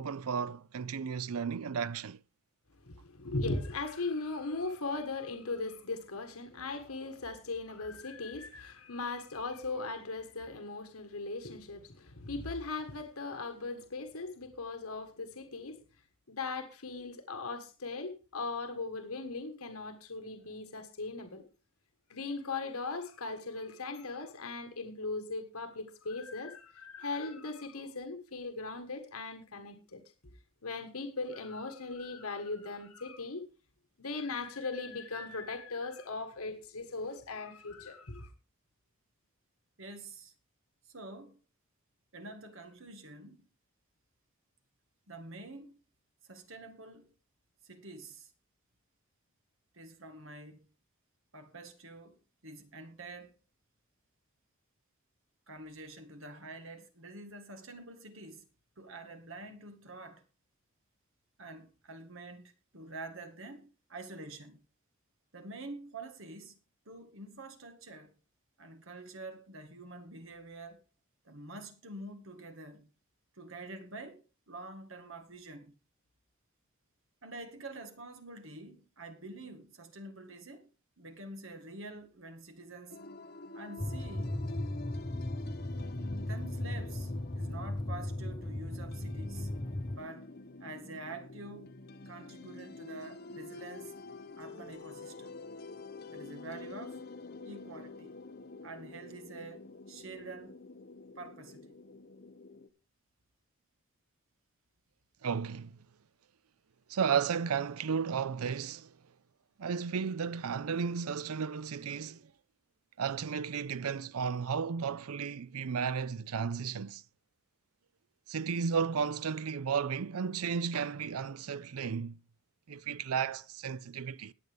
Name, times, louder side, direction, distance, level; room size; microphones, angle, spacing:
voice 1, 0.0-2.2 105.2-105.8 106.9-108.9 109.6-112.3 113.0-117.0 118.3-122.2 122.7-124.3, right 6 dB, 85° right, 0.5 m, -33 dB
voice 2, 2.8-15.8 16.3-21.4 22.1-30.3 30.6-33.5 34.0-38.3, left 3 dB, 90° left, 1.6 m, -38 dB
voice 3, 39.8-40.3 40.8-41.4 42.1-43.5 45.1-45.7 46.2-47.1 47.6-48.3 49.7-50.7 51.3-52.2 52.4-53.4 55.5-58.4 58.8-60.2 61.4-64.6 65.3-66.6 66.9-68.1 68.6-70.8 71.2-72.9 73.3-75.7 77.2-80.7 81.0-83.0 83.5-84.4 86.3-89.5 90.0-90.3 90.6-91.8 92.1-94.0 94.4-95.4 96.1-97.0 97.4-98.2 98.6-100.6 101.2-101.8, right 2 dB, 65° right, 1.9 m, -47 dB
sound 1, 82.9-102.7, left 3 dB, 45° left, 0.8 m, -48 dB
sound 2, 83.8-90.0, left 1 dB, 20° left, 0.5 m, -36 dB
20.5 x 8.1 x 3.5 m
head